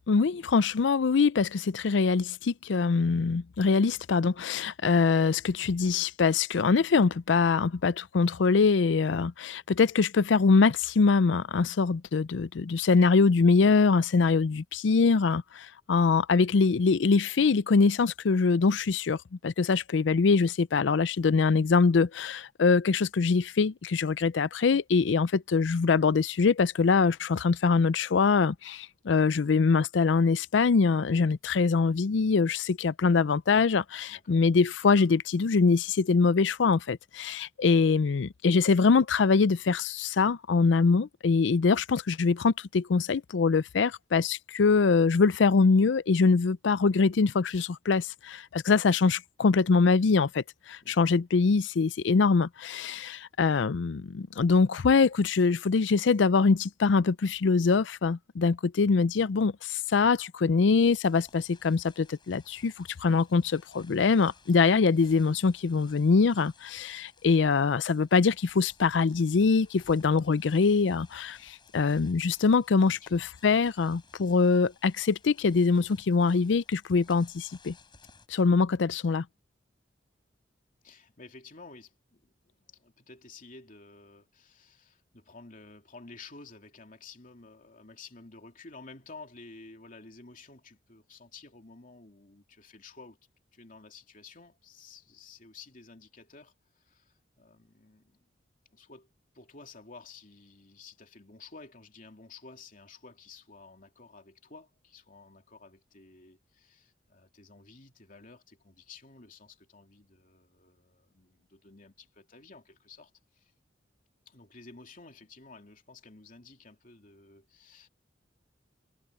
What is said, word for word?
Oui, franchement, oui, oui, parce que c'est très réalistique, hem, réaliste, pardon, heu, ce que tu dis. Parce qu'en effet, on peut pas on peut pas tout contrôler et heu, peut-être que je peux faire au maximum un un sort de de de de scénario du meilleur, un scénario du pire, en avec les les les faits et les connaissances que je dont je suis sûre. Parce que ça, je peux évaluer, je sais pas. Alors là, je t'ai donné un exemple de, heu, quelque chose que j'ai fait et que j'ai regretté après et et en fait, je voulais aborder ce sujet parce que là, je suis en train de faire un autre choix. Heu, je vais m'installer en Espagne, heu, j'en ai très envie, heu, je sais qu'il y a plein d'avantages, mais des fois j'ai des petits doutes, je me dis: «Si c'était le mauvais choix, en fait?» et mmh et j'essaie vraiment de travailler, de faire ça en amont et et d'ailleurs je pense que je vais prendre tous tes conseils pour le faire parce que, heu, je veux le faire au mieux et je ne veux pas regretter une fois que je suis sur place. Parce que ça, ça change complètement ma vie, en fait. Changer de pays, c'est c'est énorme. Hem, donc ouais, écoute, je il faudrait que j'essaie d'avoir une petite part un peu plus philosophe, d'un côté, de me dire: «Bon, ça, tu connais, ça va se passer comme ça peut-être là-dessus, il faut que tu prennes en compte ce problème». Derrière, il y a des émotions qui vont venir et heu, ça veut pas dire qu'il faut se paralyser, qu'il faut être dans le regret, heu. Hem, justement, comment je peux faire pour, heu, accepter qu'il y a des émotions qui vont arriver que je pouvais pas anticiper, sur le moment quand elles sont là? Mais effectivement, oui, s peut-être essayer de de prendre le prendre les choses avec un maximum, heu, un maximum de recul. En même temps, les voilà, les émotions que tu peux ressentir au moment où tu as fait le choix, où t tu es dans la situation, c c'est aussi des indicateurs. Hem, soit pour toi, savoir si si tu as fait le bon choix et quand je dis un bon choix, c'est un choix qui soit en accord avec toi, qui soit en accord avec tes, heu, tes envies, tes valeurs, tes convictions, le sens que tu as envie de de donner un petit peu à ta vie en quelque sorte. Donc les émotions, effectivement, elles, je pense qu'elles nous indiquent un peu de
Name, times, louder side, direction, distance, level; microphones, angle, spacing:
voice 1, 0.1-19.2 19.4-77.7 78.3-79.2, left 4 dB, 80° left, 0.5 m, -24 dB
voice 2, 34.1-34.4 50.8-51.0 72.9-73.2 80.8-93.2 93.5-98.2 98.7-99.1 99.3-113.5 114.3-117.9, left 3 dB, 45° left, 2.9 m, -52 dB
sound 1, 60.7-78.3, left 4 dB, 25° left, 7.2 m, -59 dB
head